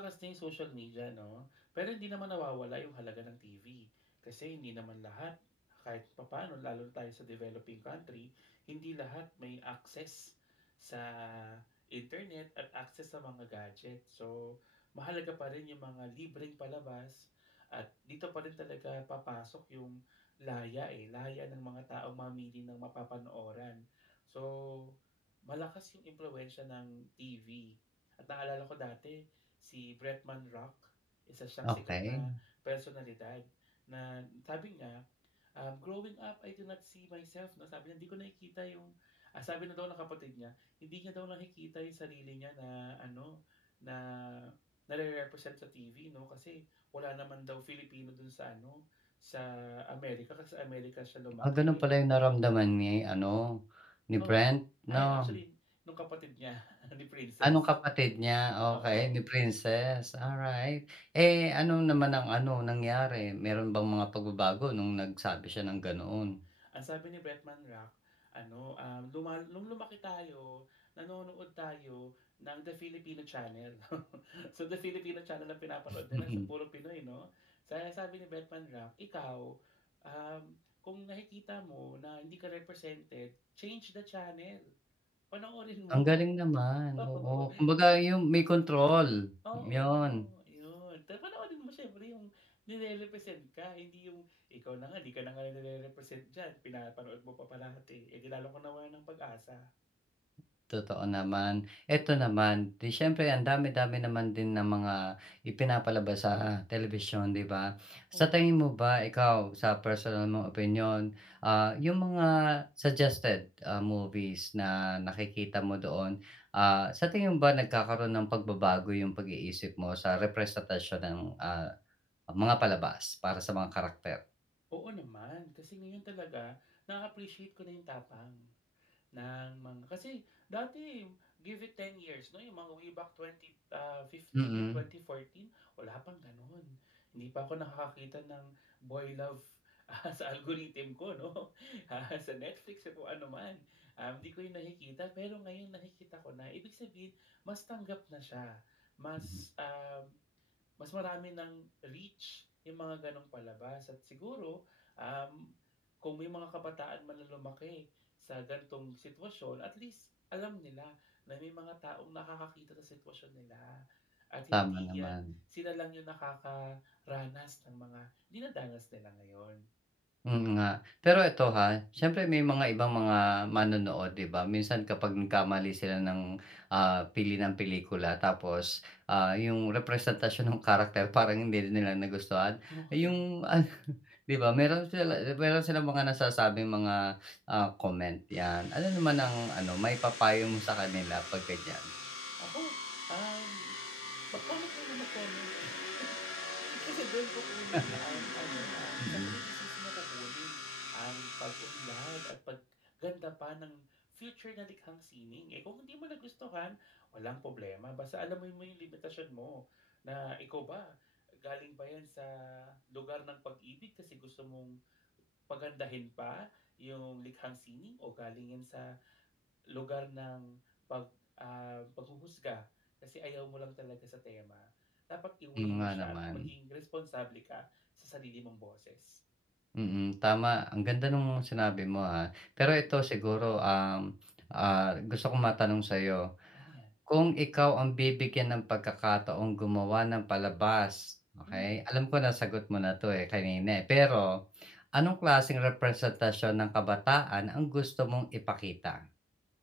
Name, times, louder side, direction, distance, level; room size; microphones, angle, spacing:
voice 1, 0.0-3.9 4.2-5.3 5.7-10.3 10.8-11.6 11.9-24.9 25.4-27.7 28.2-29.2 29.6-30.7 31.3-33.5 33.9-35.0 35.5-44.5 44.9-46.6 46.9-48.8 49.2-51.9 54.2-54.3 54.9-55.5 55.9-57.5 58.7-59.2 66.4-80.6 80.8-84.7 85.3-86.2 87.0-87.7 89.4-99.7 108.1-108.3 124.7-128.5 128.8-150.2 150.8-155.5 156.0-157.8 158.2-164.0 164.3-165.2 165.5-169.7 182.6-183.1 192.4-193.8 194.3-196.1 196.6-202.6 202.8-214.8 215.5-219.2 219.6-220.6 220.9-221.1 221.4-222.6 223.0-224.7 225.1-229.2 236.5-236.9 241.5-241.7, left 1 dB, 30° left, 1.3 m, -47 dB
voice 2, 31.6-32.4 51.4-54.6 54.9-55.4 57.4-66.4 76.1-76.5 85.9-89.3 89.6-90.3 100.7-121.7 122.3-124.2 134.3-134.8 164.5-165.3 170.2-184.0 184.3-191.8 197.7-198.0 199.0-199.3 225.6-226.4 229.7-234.1 234.5-236.7 237.1-249.1, equal, 5° right, 0.7 m, -31 dB
sound 1, 188.3-202.3, left 3 dB, 85° left, 0.9 m, -42 dB
5.0 x 2.1 x 4.3 m
head